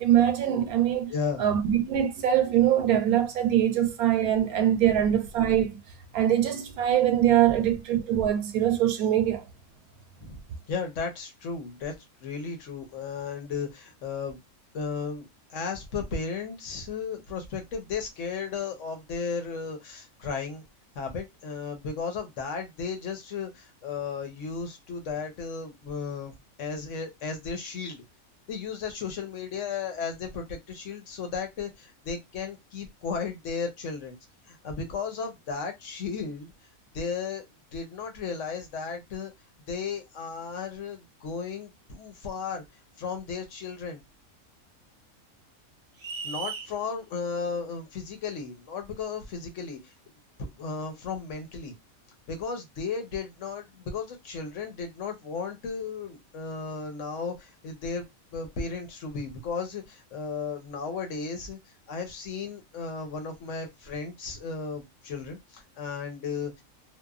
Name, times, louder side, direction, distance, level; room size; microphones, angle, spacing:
voice 1, 0.0-1.1 1.4-5.8 6.1-9.4, right 11 dB, 85° right, 1.1 m, -23 dB
voice 2, 1.1-1.4 4.9-5.1 7.5-7.6 10.2-10.4 10.7-11.9 12.2-14.4 14.7-20.6 21.0-28.0 28.5-34.2 34.5-36.5 36.9-37.4 37.7-39.3 39.7-42.6 43.0-44.0 46.2-49.8 50.4-51.7 52.3-58.1 58.3-61.6 61.9-66.6, left 5 dB, 65° left, 1.0 m, -34 dB
sound 1, 46.0-46.7, right 5 dB, 40° right, 0.8 m, -35 dB
2.9 x 2.1 x 2.3 m
omnidirectional pair, 1.5 m